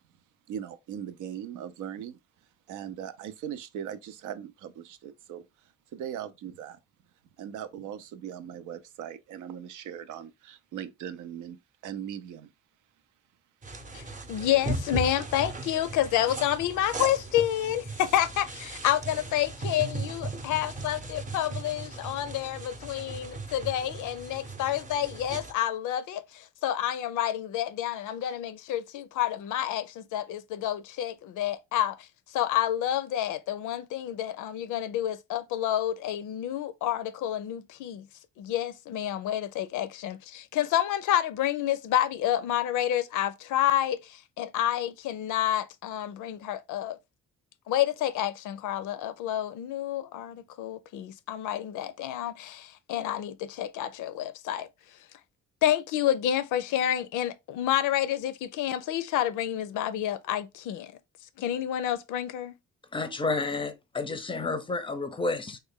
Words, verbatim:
you know, in the game of learning. And uh, I finished it. I just hadn't published it. So today I'll do that. And that will also be on my website. And I'm going to share it on LinkedIn and, and Medium. Yes, ma'am. Thank you. Because that was going to be my question. I was going to say, can you have something published on there between today and next Thursday? Yes, I love it. So I am writing that down, and I'm going to make sure, too, part of my action step is to go check that out. So I love that. The one thing that um you're going to do is upload a new article, a new piece. Yes, ma'am. Way to take action. Can someone try to bring Miss Bobby up, moderators? I've tried, and I cannot um bring her up. Way to take action, Carla. Upload new article piece. I'm writing that down, and I need to check out your website. Thank you again for sharing. And moderators, if you can, please try to bring Miss Bobby up. I can't. Can anyone else bring her? I tried. I just sent her a, friend, a request.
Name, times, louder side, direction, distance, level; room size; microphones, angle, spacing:
voice 1, 0.5-2.2 2.7-5.4 5.9-6.8 7.4-12.5, right 9 dB, 85° right, 0.5 m, -39 dB
sound 1, 13.6-25.5, right 2 dB, 25° right, 0.7 m, -37 dB
voice 2, 14.3-38.1 38.4-47.0 47.7-54.7 55.6-60.9 61.4-62.5, left 11 dB, 80° left, 0.5 m, -29 dB
voice 3, 62.9-65.6, left 3 dB, 15° left, 0.5 m, -30 dB
3.1 x 2.2 x 3.6 m
cardioid pair, 90°, 30 cm